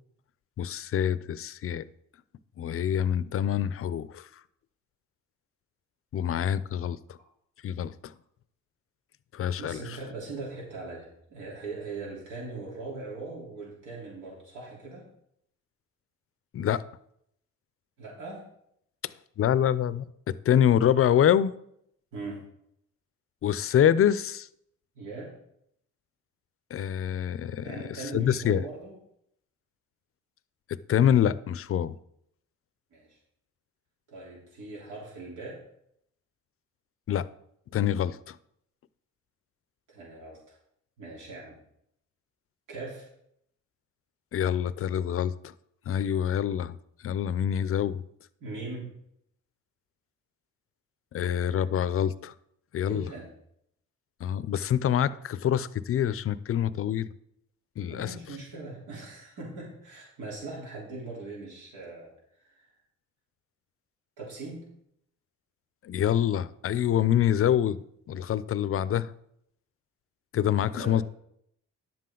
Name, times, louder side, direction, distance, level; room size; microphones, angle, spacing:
voice 1, 0.6-1.8 2.6-4.3 6.1-7.2 7.6-8.1 9.3-10.0 16.5-16.8 19.4-21.5 23.4-24.5 26.7-28.6 30.9-31.9 37.1-37.3 37.7-38.4 44.3-45.5 45.9-46.8 47.0-48.0 51.1-52.3 52.7-53.1 54.2-57.1 57.8-58.2 65.8-67.8 68.1-69.1 70.3-71.0, left 10 dB, 50° left, 0.5 m, -26 dB
voice 2, 9.6-15.0 18.0-18.4 22.1-22.4 25.0-25.3 27.6-28.9 32.9-33.2 34.1-35.6 39.9-40.6 41.0-41.6 42.7-43.1 48.4-48.9 51.5-51.6 52.9-53.3 57.9-62.1 62.4-62.7 64.2-64.6 70.7-71.0, right 3 dB, 80° right, 3.7 m, -40 dB
10.5 x 7.6 x 3.9 m
cardioid pair, 90°, 30 cm